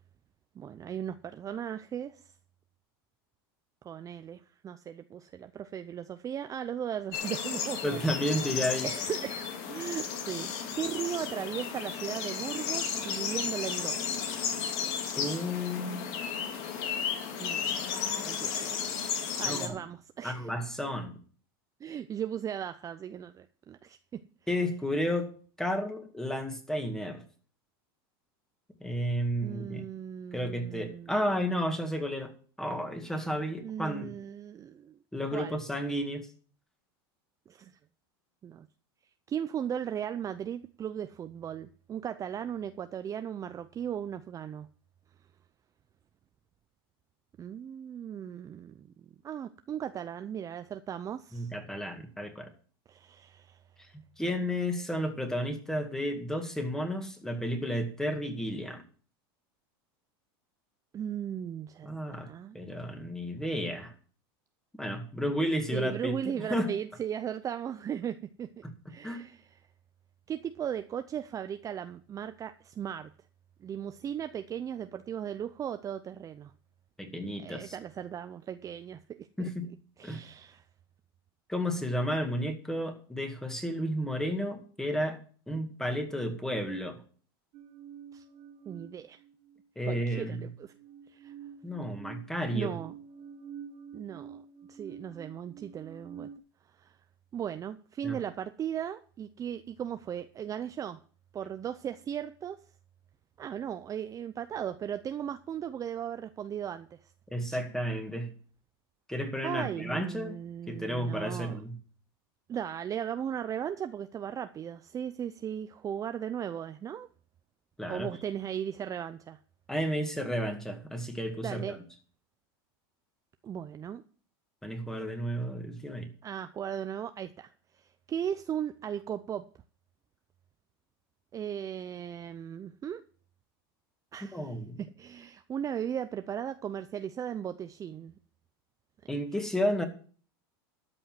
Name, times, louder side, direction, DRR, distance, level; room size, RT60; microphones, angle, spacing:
voice 1, 0.6-2.3 3.8-8.6 8.8-10.5 10.7-14.3 17.3-17.8 18.2-19.0 19.4-20.5 21.8-24.2 29.4-31.1 33.6-35.0 35.3-35.6 37.5-37.8 38.4-38.7 39.3-44.7 47.4-51.5 52.9-53.6 60.9-62.6 65.7-69.6 70.3-73.1 73.6-76.5 77.4-79.5 80.0-80.6 88.1-88.2 88.7-89.2 89.9-90.7 91.1-91.3 92.5-92.9 93.9-94.4 94.7-96.3 96.8-97.0 97.3-101.0 101.3-102.6 103.4-107.1 109.4-111.6 112.5-117.1 117.9-119.4 121.4-121.8 123.4-124.0 126.2-129.4 131.3-133.0 134.1-138.1 139.0-139.1, right 9 dB, 25° right, 10 dB, 0.6 m, -37 dB
sound 1, 7.1-19.7, left 7 dB, 55° left, 2.3 m, -34 dB
voice 2, 7.8-8.9 15.2-16.1 19.4-19.8 20.2-21.2 24.5-25.3 25.6-27.2 28.8-29.9 30.3-32.3 32.6-34.1 35.1-36.3 51.3-52.5 53.9-58.8 61.9-62.3 62.5-63.9 64.8-66.7 68.6-68.7 69.0-69.2 77.0-77.8 79.4-79.7 80.0-80.2 81.5-85.2 85.5-87.0 89.8-90.4 91.6-92.8 98.0-98.2 107.3-108.3 109.1-110.4 110.7-111.8 117.8-118.1 119.7-121.8 124.6-126.1 134.3-134.8 139.1-139.9, equal, 5° left, 5 dB, 2.1 m, -32 dB
sound 2, 87.5-89.6 89.9-96.4, right 7 dB, 50° right, 1.3 m, -48 dB
13.0 x 5.4 x 7.6 m, 0.43 s
supercardioid pair, 120°, 13 cm